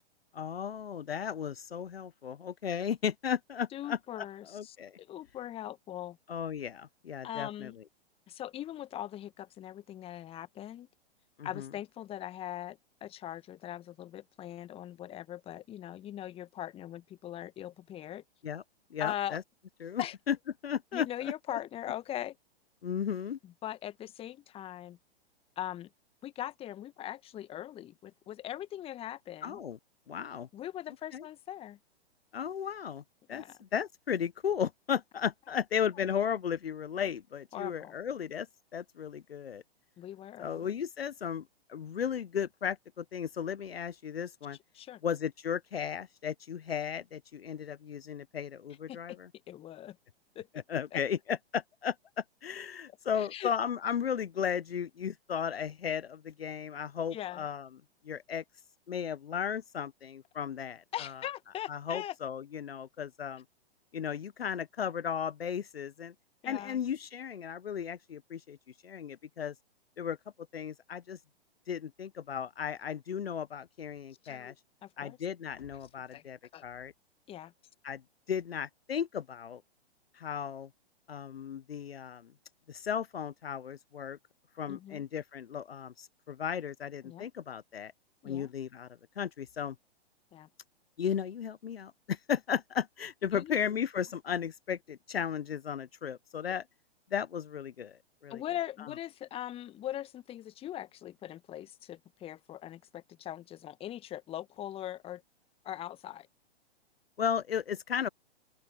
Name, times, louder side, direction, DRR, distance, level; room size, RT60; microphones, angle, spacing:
voice 1, 0.3-4.3 4.5-5.0 6.3-7.7 11.4-11.7 18.4-18.6 18.9-19.4 19.8-20.4 20.6-21.3 22.8-23.4 29.4-29.8 30.1-30.5 31.1-31.2 32.3-33.0 33.3-38.5 38.7-39.6 40.4-44.6 45.0-49.3 50.7-57.7 58.0-58.4 58.9-61.1 61.7-63.4 63.9-66.1 66.4-68.6 68.8-69.5 70.0-70.2 70.5-71.2 71.7-74.5 75.0-76.9 77.8-78.0 78.3-79.6 80.1-80.7 81.1-82.3 82.7-84.2 84.6-87.9 88.2-88.9 89.2-89.8 91.0-96.6 97.1-98.4 107.2-108.1, left 8 dB, 65° left, 0.8 m, -35 dB
voice 2, 3.7-6.2 7.2-7.8 8.3-10.9 11.4-18.2 19.0-19.4 20.0-20.1 20.9-22.4 23.4-25.0 25.6-25.9 26.2-29.6 30.5-31.8 33.3-33.6 37.5-37.9 40.0-40.7 44.7-45.0 48.9-49.2 49.5-50.0 50.3-50.6 50.9-51.0 53.1-53.5 57.1-57.4 60.9-62.1 66.4-66.8 74.2-74.5 74.8-75.2 76.1-76.2 76.5-76.6 77.3-77.5 84.7-85.0 87.0-87.3 88.2-88.5 90.3-90.5 93.3-93.7 98.3-105.2 105.6-106.3, left 12 dB, 20° left, 1.4 m, -41 dB
open air
figure-of-eight pair, 115°, 32 cm